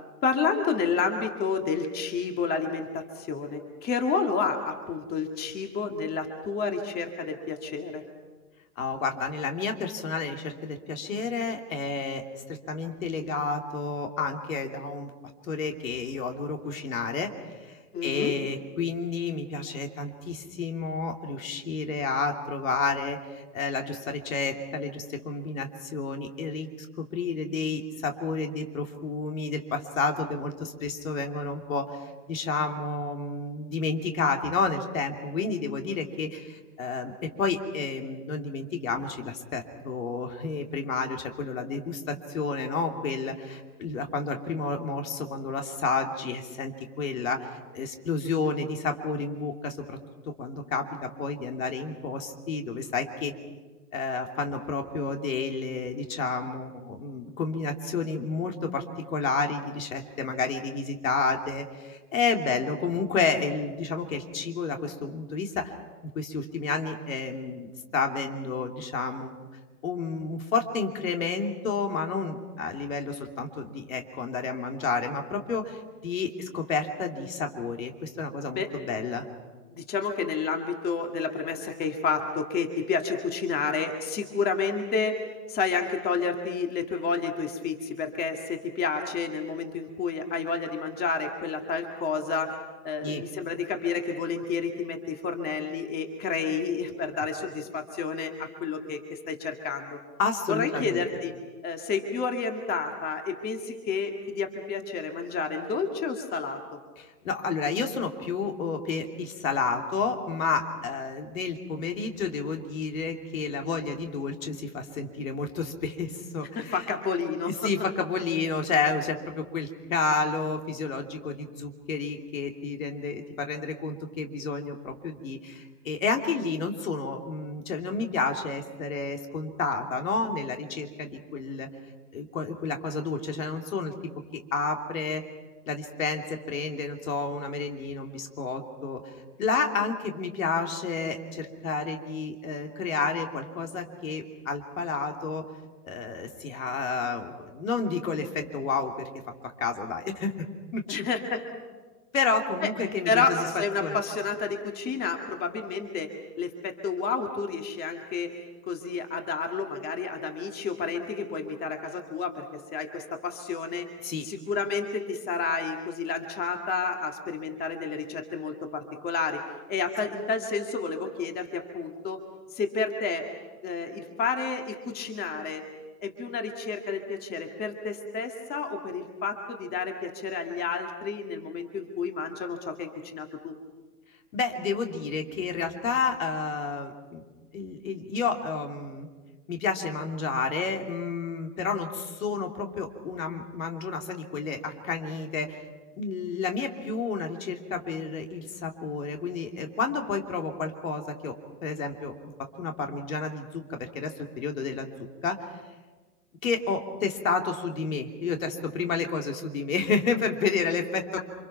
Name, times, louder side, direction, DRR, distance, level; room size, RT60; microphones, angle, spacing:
voice 1, 0.2-8.0 17.9-18.3 78.5-78.7 79.7-85.2 85.5-92.5 92.8-100.0 100.5-101.3 101.6-106.6 116.6-117.5 150.9-151.4 152.6-152.7 153.1-156.1 156.4-158.4 158.7-162.5 162.7-163.9 164.2-169.4 169.7-172.2 172.5-173.3 173.6-175.6 176.0-183.5, left 5 dB, 20° left, 5 dB, 2.0 m, -30 dB
voice 2, 8.8-15.1 15.4-17.3 17.6-26.7 27.0-50.0 50.3-53.3 53.9-65.7 66.1-69.3 69.8-79.3 93.0-93.2 100.2-101.0 107.0-116.8 117.5-131.7 132.1-133.9 134.3-135.2 135.7-139.0 139.4-145.4 145.8-149.1 149.6-150.3 150.7-151.1 152.1-153.4 153.8-154.0 164.0-164.3 184.3-187.2 187.5-189.1 189.5-195.6 196.0-202.1 202.6-204.9 205.2-205.4 206.4-211.2, left 4 dB, 60° left, 4 dB, 2.9 m, -30 dB
28.5 x 25.5 x 5.9 m, 1.3 s
figure-of-eight pair, 120°, 46 cm